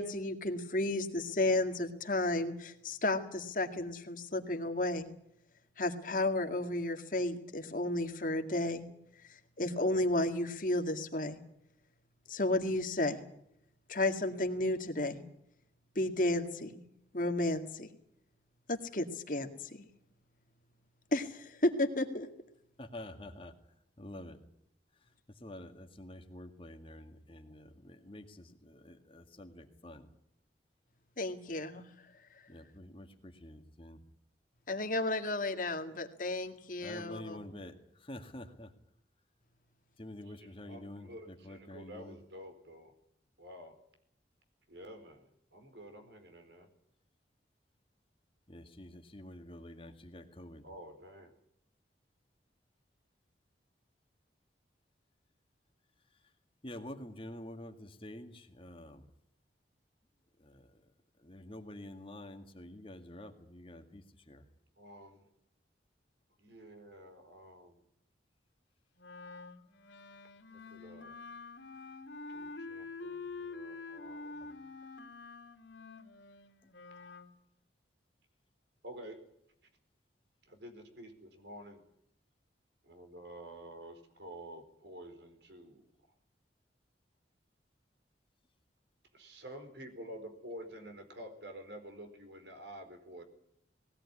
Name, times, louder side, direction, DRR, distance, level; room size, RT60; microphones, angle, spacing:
voice 1, 0.0-5.1 5.8-8.8 9.6-11.4 12.3-13.2 13.9-15.2 16.0-16.8 17.1-17.9 18.7-19.8 21.1-22.3 31.2-31.8 34.7-37.4, left 2 dB, 45° left, 6 dB, 2.1 m, -32 dB
voice 2, 22.8-23.5 24.0-24.4 25.4-30.1 32.5-34.0 36.8-38.7 40.0-42.2 48.5-50.7 56.6-59.0 60.4-60.7 61.2-64.4 74.4-74.5, left 1 dB, 30° left, 5 dB, 2.0 m, -48 dB
voice 3, 40.2-42.9 43.4-43.8 44.7-46.7 50.6-51.3 64.8-65.3 66.4-67.8 70.5-71.2 72.3-74.6 78.8-79.2 80.5-81.8 82.8-85.9 89.1-93.2, equal, 75° right, 5 dB, 4.4 m, -50 dB
Wind instrument woodwind instrument, 69.0-77.3, left 3 dB, 85° left, 2.7 m, -47 dB
20.0 x 17.0 x 9.8 m, 0.76 s
head